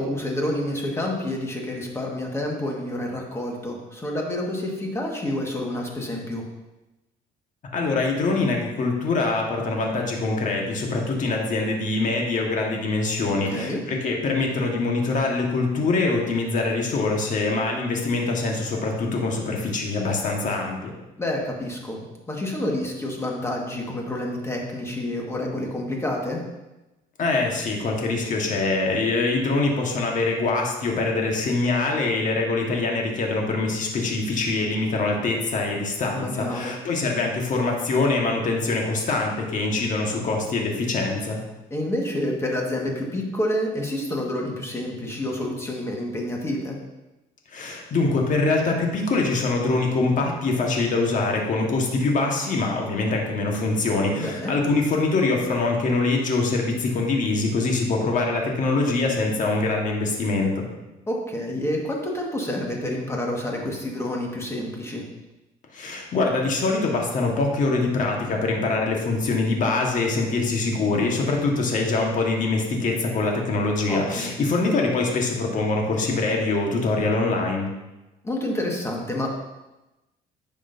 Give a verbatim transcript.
Usa i droni nei suoi campi e dice che risparmia tempo e migliora il raccolto. Sono davvero così efficaci o è solo una spesa in più? Allora, i droni in agricoltura portano vantaggi concreti, soprattutto in aziende di medie o grandi dimensioni, Ok. perché permettono di monitorare le colture e ottimizzare risorse, ma l'investimento ha senso soprattutto con superfici abbastanza ampie. Beh, capisco. Ma ci sono rischi o svantaggi come problemi tecnici o regole complicate? Eh sì, qualche rischio c'è. I, i droni possono avere guasti o perdere il segnale e le regole italiane richiedono permessi specifici e limitano altezza e distanza. Immaginavo. Poi serve anche formazione e manutenzione costante che incidono su costi ed efficienza. E invece per le aziende più piccole esistono droni più semplici o soluzioni meno impegnative? Dunque, per realtà più piccole ci sono droni compatti e facili da usare, con costi più bassi, ma ovviamente anche meno funzioni. Bene. Alcuni fornitori offrono anche noleggio o servizi condivisi, così si può provare la tecnologia senza un grande investimento. Ok, e quanto tempo serve per imparare a usare questi droni più semplici? Guarda, di solito bastano poche ore di pratica per imparare le funzioni di base e sentirsi sicuri, e soprattutto se hai già un po' di dimestichezza con la tecnologia. Ottimo. I fornitori poi spesso propongono corsi brevi o tutorial online. Molto interessante, ma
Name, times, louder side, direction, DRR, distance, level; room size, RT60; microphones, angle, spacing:
voice 1, 0.0-6.4 13.3-13.8 21.2-22.0 22.3-26.4 36.1-36.7 41.7-46.8 54.2-54.5 61.1-65.0 73.9-74.3 78.2-79.4, left 1 dB, 15° left, -1 dB, 1.7 m, -28 dB
voice 2, 7.7-20.9 27.2-41.4 47.5-60.6 65.7-77.7, left 3 dB, 50° left, 0 dB, 1.5 m, -24 dB
10.0 x 6.3 x 2.7 m, 1.0 s
cardioid pair, 110°, 17 cm